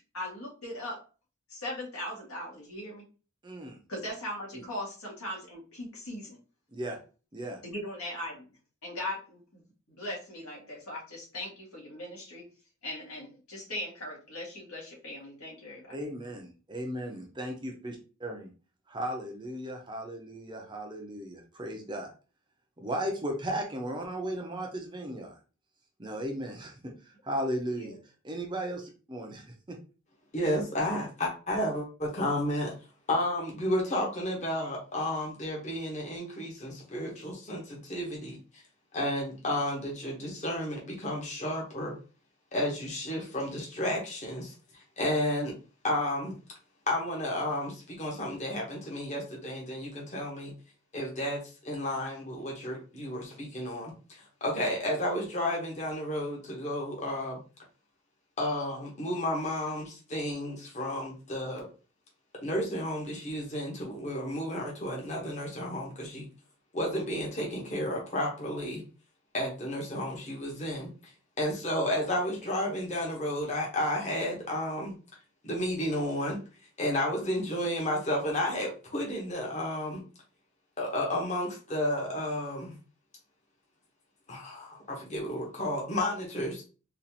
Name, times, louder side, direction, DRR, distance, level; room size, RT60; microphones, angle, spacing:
voice 1, 0.1-1.0 1.5-3.0 3.9-6.4 7.6-8.4 8.8-9.6 9.9-12.4 12.8-16.0 27.8-28.0, left 1 dB, 80° left, -3 dB, 1.8 m, -39 dB
voice 2, 3.4-3.8 4.5-4.6 6.7-7.0 7.3-7.6 15.9-18.0 18.2-18.5 18.9-22.1 22.8-25.4 26.0-28.0 28.2-29.8, right 1 dB, 20° right, 2 dB, 0.6 m, -36 dB
voice 3, 30.3-32.7 33.1-38.4 38.9-41.9 42.5-44.5 45.0-45.5 45.8-46.3 46.9-50.5 50.9-57.4 58.4-61.7 62.4-66.3 66.7-68.8 69.3-70.9 71.4-74.9 75.4-76.4 76.8-80.0 80.8-82.8 84.3-86.6, left 1 dB, 35° left, -2 dB, 1.0 m, -32 dB
3.9 x 2.5 x 2.8 m, 0.34 s
head